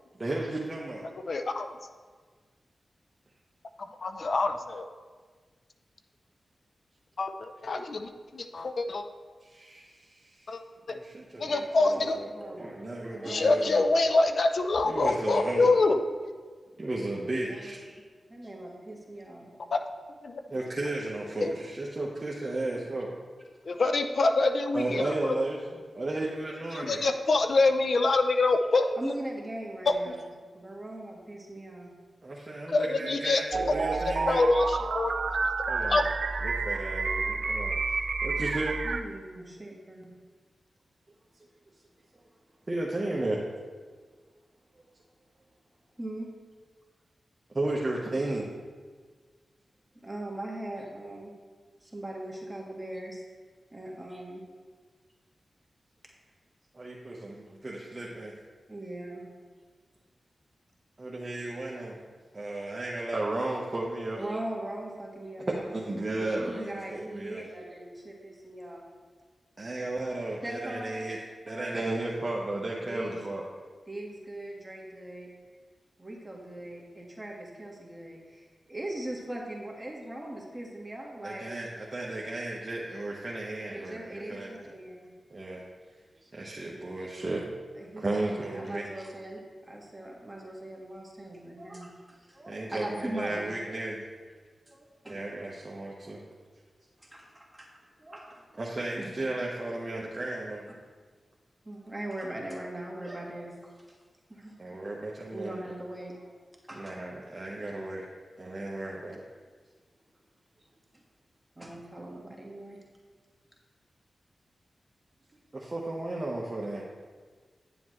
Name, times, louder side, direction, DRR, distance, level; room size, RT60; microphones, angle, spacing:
voice 1, 0.2-1.1 9.4-10.5 10.9-11.6 12.2-12.3 12.6-13.9 14.8-15.7 16.8-17.8 20.5-23.1 24.7-27.0 32.2-34.4 35.7-36.0 36.4-37.8 38.2-38.8 42.7-43.4 47.5-48.5 56.7-58.3 61.0-62.0 62.3-64.2 65.6-67.4 69.6-71.2 71.5-73.4 81.2-84.5 85.3-85.6 86.3-87.4 88.0-88.8 92.5-94.1 95.1-96.2 98.6-100.6 104.6-105.6 106.8-108.0 108.4-109.2 115.5-116.8, right 2 dB, 35° right, -3 dB, 1.1 m, -34 dB
voice 2, 1.3-1.7 3.8-4.9 7.2-9.0 10.5-10.6 10.9-11.0 11.4-12.2 13.3-16.0 19.7-19.8 20.2-20.4 21.4-21.6 23.6-25.4 26.7-29.1 29.9-30.1 32.7-33.4 34.1-35.2 35.9-36.0, left 3 dB, 65° left, 7 dB, 0.6 m, -25 dB
voice 3, 11.4-14.0 14.6-15.0 17.5-18.0 18.3-19.5 29.0-30.1 30.5-31.9 38.8-40.1 46.0-46.3 50.0-51.3 51.8-53.2 53.7-54.4 57.2-57.6 58.7-59.3 64.2-65.9 66.2-68.9 70.4-71.1 71.5-72.0 72.8-73.3 73.9-75.3 76.0-81.5 83.7-85.1 87.7-93.6 94.7-95.2 97.0-97.7 98.0-99.2 101.6-104.0 104.3-104.5 105.3-106.4 106.7-107.0 111.6-112.8, right 1 dB, 20° right, -2 dB, 1.6 m, -40 dB
sound 1, 33.5-39.0, right 4 dB, 70° right, 0.4 m, -29 dB
9.8 x 7.0 x 3.2 m, 1.5 s
cardioid pair, 45°, 0 cm